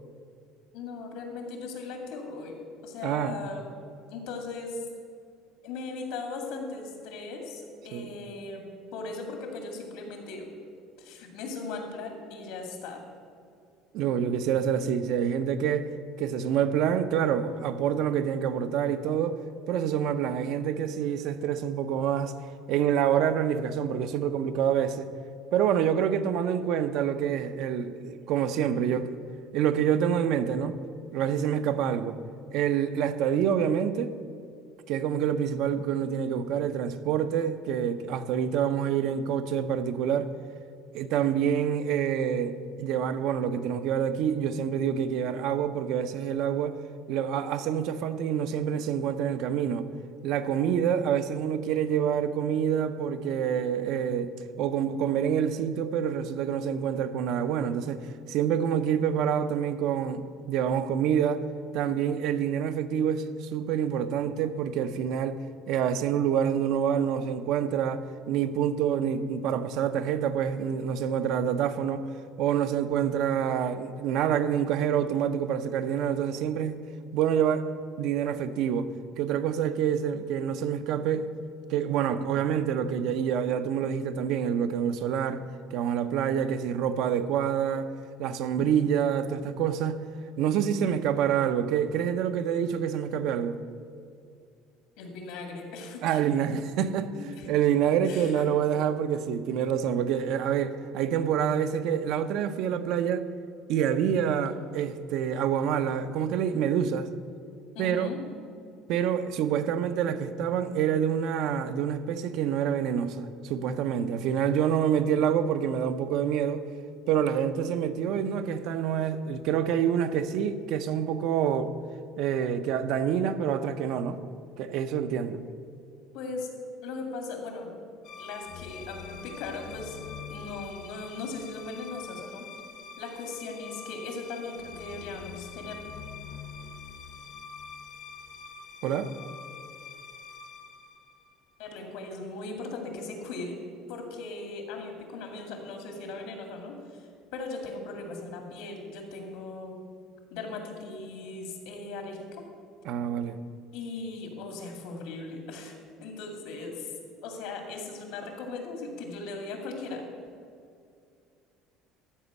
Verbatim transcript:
No, realmente yo soy la que voy. O Ah, sea, entonces me he evitado bastante estrés. sí. Eh, por eso, porque pues yo simplemente me sumo al plan y ya está. No, yo quisiera ser así. Si hay gente que, que se suma al plan, claro, aportan lo que tienen que aportar y todo, pero se suma al plan. Hay gente que sí se estresa un poco más en la hora de planificación, porque es súper complicado a veces. Pero bueno, yo creo que tomando en cuenta lo que es el, como siempre, yo, en lo que yo tengo en mente, ¿no? A ver si se me escapa algo. El, la estadía, obviamente, que es como que lo principal que uno tiene que buscar, el transporte, que hasta ahorita vamos a ir en coche particular. Eh, también eh, llevar, bueno, lo que tenemos que llevar de aquí, yo siempre digo que hay que llevar agua porque a veces el agua le ha- hace mucha falta y no siempre se encuentra en el camino. La comida, a veces uno quiere llevar comida porque, eh, o com- comer en el sitio, pero resulta que no se encuentra con nada bueno. Entonces, siempre como que ir preparado también con, llevamos comida. También el dinero en efectivo es súper importante porque al final eh, a veces en los lugares donde uno va no se encuentra ni punto ni para pasar la tarjeta, pues no se encuentra datáfono o no se encuentra nada, ni un cajero automático para sacar dinero. Entonces siempre es bueno llevar dinero efectivo. Que otra cosa es que, se- que no se me escape, que bueno, obviamente lo que ya, y ya, ya tú me lo dijiste también, el bloqueador solar, que vamos a la playa, que si ropa adecuada, la sombrilla, todas estas cosas. No sé si se me escapará algo. ¿Qué, crees de lo que te he dicho que se me escape algo? El vinagre. Ah, el vinagre. El vinagre que no lo voy a dejar porque sí, tienes razón. Porque, eh, a ver, hay temporadas a veces que la otra vez fui a la playa y había este, aguamala, ¿cómo que le medusas? Ujú. Pero, pero supuestamente las que estaban era de una, de una especie que no era venenosa, supuestamente. Al final yo no me metí al lago porque me da un poco de miedo, pero la gente se metió y no, que esta no es. Creo que hay unas que sí, que son un poco eh, que dañinas, pero otras que no, ¿no? Que eso entiendo. Pues lo que pasa, bueno, las que a mí me picaron, pues no, no, no sé si son venenosas o no. La cuestión es que eso también creo que deberíamos tener. ¿Hola? Tenerlo en cuenta. Es muy importante que se cuide porque a mí me picó una medusa, no sé si era venenosa o no, pero yo tengo problemas en la piel, yo tengo dermatitis eh, alérgica Ah, vale. y, o sea, fue horrible. Entonces, o sea, esa es una recomendación que yo le doy a cualquiera.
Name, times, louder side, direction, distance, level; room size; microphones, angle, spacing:
voice 1, 0.7-2.5 2.8-3.7 4.1-4.8 5.6-10.5 11.0-13.0 95.0-96.2 97.2-97.5 98.0-98.5 107.7-108.2 126.1-126.5 126.8-127.7 128.2-130.0 130.3-132.4 133.0-135.8 141.6-143.6 143.9-149.8 150.3-152.4 153.7-156.9 157.2-160.0, left 3 dB, 80° left, 2.3 m, -38 dB
voice 2, 3.0-3.4 7.9-8.2 13.9-15.9 16.2-19.4 19.7-22.3 22.7-25.1 25.5-29.1 29.5-30.8 31.1-32.2 32.5-34.2 34.9-40.3 40.9-46.8 47.1-49.9 50.2-58.0 58.3-61.4 61.7-65.4 65.7-72.0 72.4-76.8 77.1-77.7 78.0-81.3 81.7-85.4 85.7-87.9 88.2-90.0 90.4-93.6 96.0-97.1 97.5-103.3 103.7-107.1 107.8-108.1 108.9-116.6 117.1-121.7 122.2-124.2 124.6-125.4 138.8-139.1 152.8-153.4, right 8 dB, 60° right, 0.6 m, -27 dB
sound 1, 128.0-141.7, left 6 dB, 45° left, 0.8 m, -45 dB
13.0 x 5.1 x 8.1 m
cardioid pair, 155°, 0 cm